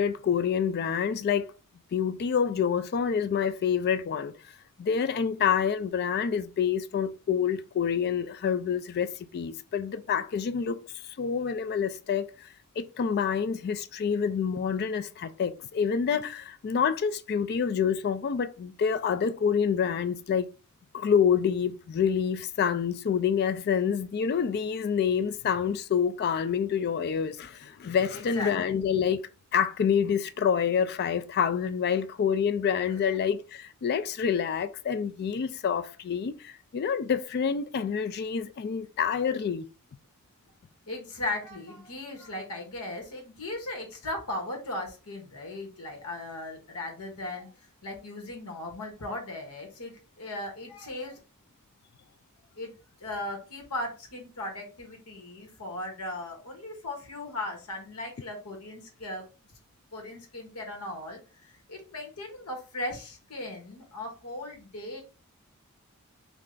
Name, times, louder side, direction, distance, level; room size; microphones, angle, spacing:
voice 1, 0.0-1.5 1.9-4.3 4.8-12.5 12.8-20.5 20.9-29.2 29.5-39.6, left 7 dB, 45° left, 0.3 m, -27 dB
voice 2, 28.1-28.8 32.9-33.1 40.9-47.5 47.8-51.2 52.6-52.7 53.0-59.2 59.9-65.0, left 2 dB, 90° left, 1.2 m, -37 dB
3.3 x 2.4 x 3.8 m
head